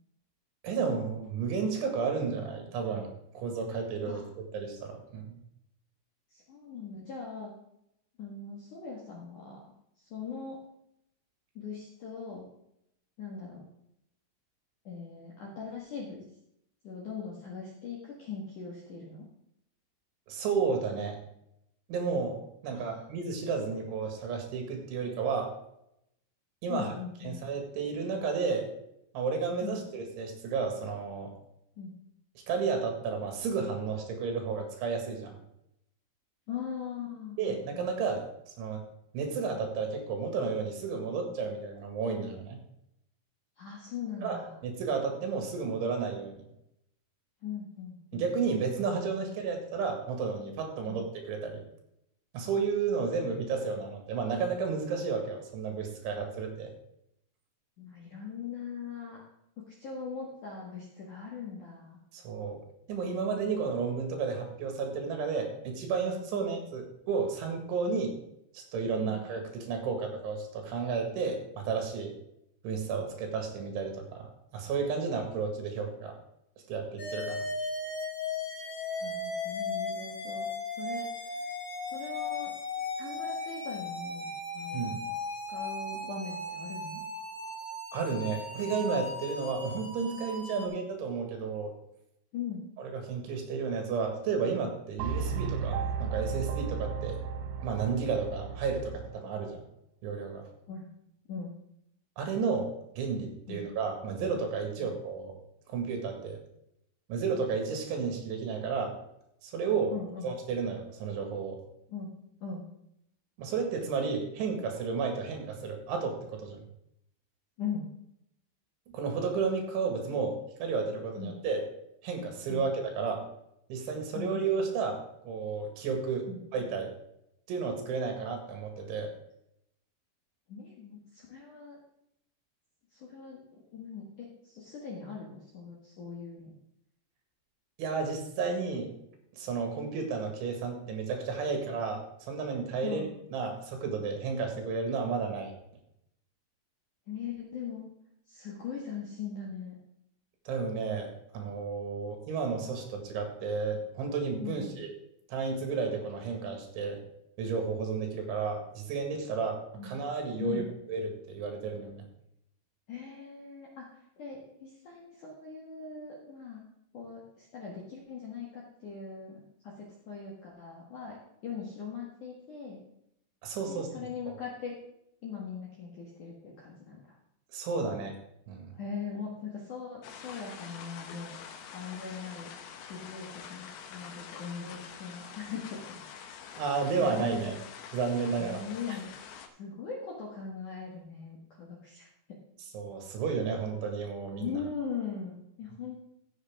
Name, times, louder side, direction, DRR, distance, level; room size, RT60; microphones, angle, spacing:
voice 1, 0.6-4.2 4.5-5.4 20.3-21.2 21.9-22.4 22.6-25.5 26.6-26.9 27.2-28.7 29.1-31.3 32.5-35.4 37.4-38.8 39.1-42.6 44.2-44.4 44.6-46.4 48.1-51.6 52.3-56.7 62.1-62.6 62.9-68.1 68.5-72.1 72.6-76.2 76.7-77.4 84.7-85.0 87.9-91.7 92.8-97.2 97.6-99.6 100.0-100.5 102.2-105.3 105.7-106.4 107.1-109.0 109.4-109.9 110.2-111.6 113.4-116.6 118.9-121.6 122.0-123.3 123.7-126.9 127.5-129.1 137.8-138.9 139.3-143.0 143.3-145.5 150.5-154.9 155.3-157.0 157.4-160.6 160.9-162.0 173.4-173.9 177.5-178.2 178.5-178.7 186.6-187.5 187.9-188.6 188.9-189.0 192.7-194.6, right 5 dB, 70° right, 3 dB, 4.1 m, -32 dB
voice 2, 6.3-7.5 8.2-9.6 10.0-10.6 11.5-12.4 13.2-13.6 14.8-16.2 16.8-19.3 22.7-23.0 26.7-27.4 29.6-29.8 31.8-31.9 36.5-37.9 43.6-44.6 47.4-48.3 50.9-51.0 57.8-59.2 59.7-62.0 66.3-66.5 67.9-68.0 69.0-69.2 79.0-81.4 81.8-82.5 82.9-85.1 85.5-87.0 90.6-90.7 92.3-92.7 100.7-100.9 101.3-101.6 103.5-103.6 104.8-104.9 109.9-110.3 111.9-112.1 112.4-112.7 117.6-117.8 121.2-121.3 122.5-122.6 124.1-124.3 126.3-126.4 130.5-131.8 132.9-136.5 142.8-143.1 147.1-147.8 148.3-149.8 154.4-154.7 159.8-159.9 160.4-160.7 162.9-166.6 166.9-172.8 173.7-174.8 175.2-177.2 178.7-181.4 181.7-182.5 182.9-186.0 187.0-187.6 188.4-189.1 189.6-192.1 194.4-196.0, left 6 dB, 60° left, -3 dB, 2.1 m, -40 dB
sound 1, 77.0-90.7, left 3 dB, 35° left, 2.5 m, -37 dB
sound 2, 95.0-99.2, right 6 dB, 85° right, 3.7 m, -34 dB
sound 3, 180.0-189.5, left 8 dB, 80° left, 3.5 m, -46 dB
14.5 x 8.1 x 3.7 m, 0.77 s
omnidirectional pair, 6.0 m